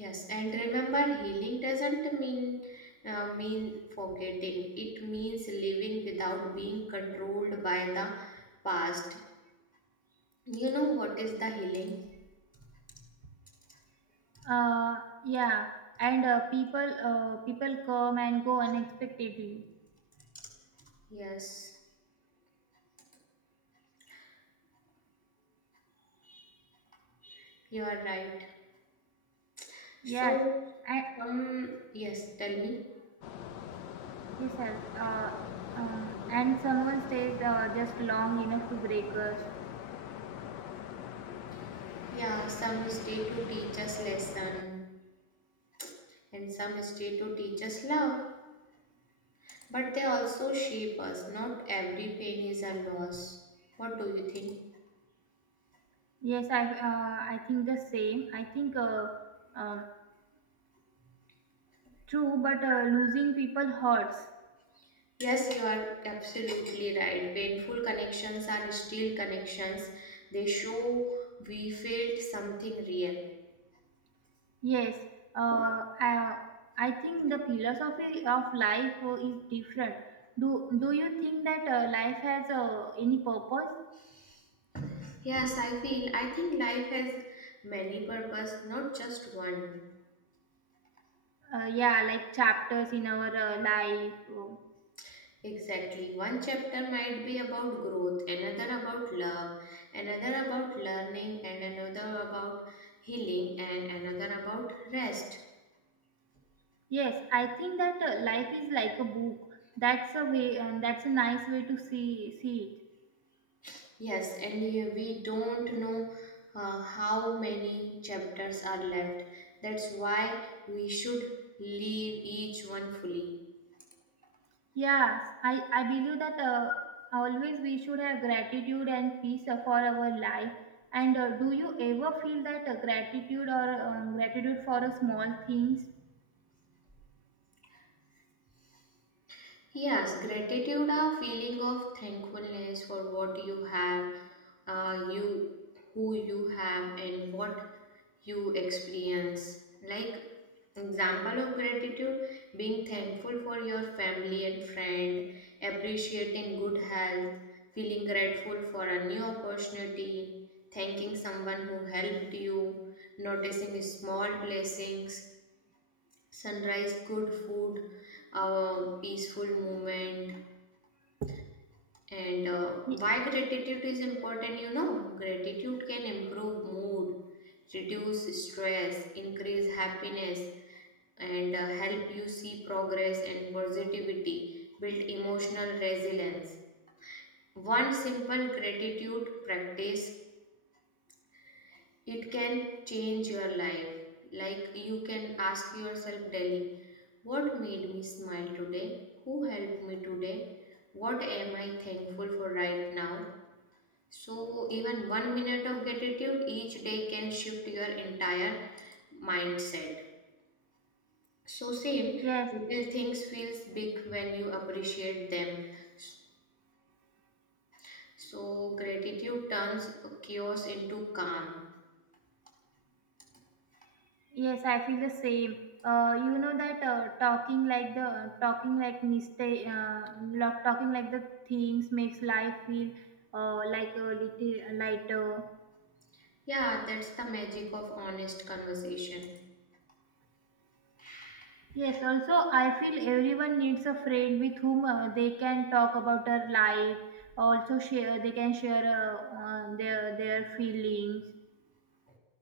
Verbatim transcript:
Yes, and remember, healing doesn't mean uh, mean forgetting. It means living without being controlled by the past. You know what is the healing? Uh, yeah, and uh, people uh, people come and go unexpectedly. Yes. You are right. Yes, So, and um, yes, tell me. yes, yes. Uh, um, and someone stays uh, just long enough to break us. Yeah, some stay to teach us lesson, and some stay to teach us love. But they also shape us. Not every pain is a loss. What do you think? Yes, I uh, I think the same. I think uh, um, true, but uh, losing people hurts. Yes, you are absolutely right. Painful connections are still connections. They show we felt something real. Yes, uh, I, I think the philosophy of life uh, is different. Do Do you think that uh, life has uh, any purpose? Yes, I feel. I think life has many purpose, not just one. Uh, yeah, like chapters in our uh, life. uh, Exactly. One chapter might be about growth, another about love, another about learning, and another about healing, and another about rest. Yes, I think that uh, life is like a book. That's a way. Um, that's a nice way to see see it. Yes, and you- we don't know uh, how many chapters are left. That's why we should leave each one fully. Yes, I, I believe that uh, always we should have gratitude and peace for our life. And uh, do you ever feel that uh, gratitude or um, gratitude for uh, small things? Yes, gratitude, a feeling of thankfulness for what you have, uh, you who you have, and what you experience. Like example of gratitude, being thankful for your family and friend, appreciating good health, feeling grateful for a new opportunity, thanking someone who helped you, noticing small blessings, sunrise, good food, a peaceful moment. And uh, Y- why gratitude is important, you know? Gratitude can improve mood, reduce stress, increase happiness, and uh, help you see progress and positivity, build emotional resilience. One simple gratitude practice, it can change your life. Like you can ask yourself daily, what made me smile today? Who helped me today? What am I thankful for right now? So, even one minute of gratitude each day can shift your entire mindset. So, same Yes, little things feels big when you appreciate them. So, gratitude turns chaos into calm. yes, I feel the same. Uh, you know that uh, talking like the talking like mistake, uh, lo- talking like the things makes life feel uh, like a little lighter. Yeah, that's the magic of honest conversation. Yes, also I feel everyone needs a friend with whom uh, they can talk about their life. Also share, they can share uh, uh, their their feelings.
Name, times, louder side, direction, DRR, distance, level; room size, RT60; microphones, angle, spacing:
voice 1, 0.0-9.2 10.5-12.0 14.3-14.5 21.1-21.7 24.1-24.3 26.3-26.4 27.2-28.5 29.6-30.5 31.2-32.8 41.5-41.6 42.1-44.8 45.8-48.2 49.4-53.4 53.8-54.5 62.7-63.1 65.2-73.2 75.5-75.7 84.1-84.4 84.7-89.8 93.6-93.7 95.0-105.4 113.6-121.3 121.6-123.3 126.7-126.8 137.7-137.8 139.3-145.4 145.9-147.5 148.2-149.6 149.8-150.1 150.8-157.3 157.7-160.3 160.7-165.2 166.3-170.4 172.1-177.1 177.7-180.9 181.2-186.4 187.0-187.2 187.5-190.1 191.4-191.8 192.1-193.9 194.3-198.9 199.3-200.4 200.9-203.2 204.1-209.9 211.5-216.1 217.8-221.6 236.5-239.3 241.0-242.0, right 1 dB, ahead, 3 dB, 4.3 m, -35 dB
voice 2, 14.4-15.7 16.0-19.6 30.0-30.4 30.9-31.1 34.4-35.3 35.7-39.4 56.2-59.1 59.5-59.8 62.1-64.1 74.6-74.9 75.3-76.4 76.8-79.9 80.4-83.7 91.5-94.6 106.9-109.3 109.8-112.7 124.8-126.7 127.1-130.5 130.9-135.8 171.2-171.3 172.9-173.0 212.2-212.5 224.3-225.6 225.8-231.2 231.5-232.9 233.3-235.4 241.7-251.2, right 6 dB, 40° right, 3 dB, 1.8 m, -30 dB
sound 1, 33.2-44.6, left 9 dB, 65° left, 2.0 m, -42 dB
27.0 x 14.5 x 7.3 m, 1.1 s
omnidirectional pair, 3.9 m